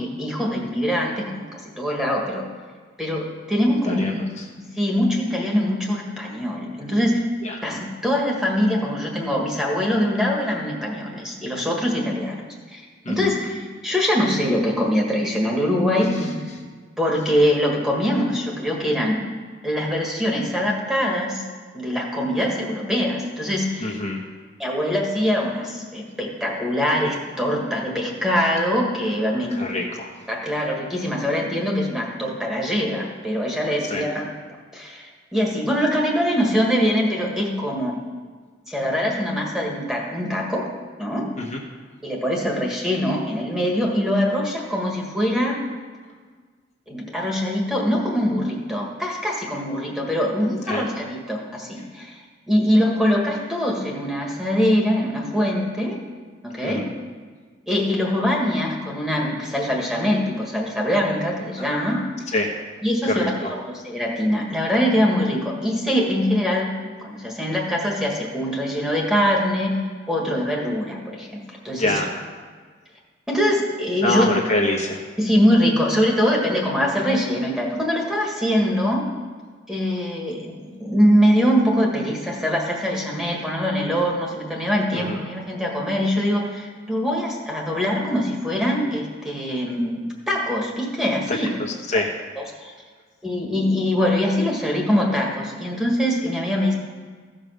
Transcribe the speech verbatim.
hijos de inmigrantes, como casi todo el lado, pero, pero tenemos como, sí, mucho italiano y mucho español. Entonces, casi todas las familias, como yo tengo mis abuelos de un lado eran españoles y los otros italianos. Entonces, yo ya no sé lo que es comida tradicional de Uruguay, porque lo que comíamos yo creo que eran las versiones adaptadas de las comidas europeas. Entonces, uh-huh. mi abuela hacía unas espectaculares tortas de pescado que a mí... Rico. Claro, riquísimas. Ahora entiendo que es una torta gallega, pero ella le decía... Sí. Y así. Bueno, los canelones no sé dónde vienen, pero es como si agarraras una masa de un, ta- un taco, ¿no? Uh-huh. Y le pones el relleno en el medio y lo arrollas como si fuera arrolladito, no como un burrito, casi como un burrito, pero un arrolladito, así. Y, y los colocas todos en una asadera, en una fuente, ¿ok? E, y los bañas con una salsa bechamel, tipo salsa blanca, que se llama. Sí. Y eso se va todo, se gratina. La verdad que queda muy rico. Y se, en general, cuando se hace en las casas, se hace un relleno de carne, otro de verdura, por ejemplo. Entonces, yeah. entonces eh, no, yo... qué delicia. Sí, muy rico. Sobre todo depende de cómo hagas el relleno y tal. Cuando lo estaba haciendo, eh, me dio un poco de pereza hacer la salsa bechamel, ponerlo en el horno, se me terminaba el tiempo, venía la gente a comer, y yo digo, lo voy a, a doblar como si fueran este, tacos, ¿viste? Así. Sí. Y, y, y bueno, y así los serví como tacos. Y entonces mi amiga me dice,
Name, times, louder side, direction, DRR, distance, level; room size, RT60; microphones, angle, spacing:
voice 1, 0.0-2.4 3.0-4.2 4.8-7.2 7.6-12.4 12.7-12.8 13.1-16.5 17.0-19.2 19.6-21.4 21.7-24.0 24.6-29.6 30.3-34.3 34.7-38.0 38.7-40.7 41.0-41.3 42.0-45.6 46.9-52.2 52.5-56.0 56.4-56.9 57.7-62.1 62.8-66.7 67.0-69.8 70.1-72.0 73.3-74.3 75.2-79.0 79.7-80.5 80.8-91.5 92.4-92.7 93.2-96.7, equal, 5° right, -2 dB, 1.7 m, -23 dB
voice 2, 23.8-24.2 29.6-30.2 33.9-34.0 41.4-41.6 50.7-50.8 56.6-56.8 62.3-62.5 63.1-63.5 71.7-72.1 74.0-75.0 84.9-85.2 91.3-91.4 91.9-92.1, left 1 dB, 40° left, -1 dB, 1.1 m, -25 dB
15.0 x 5.2 x 6.4 m, 1.5 s
head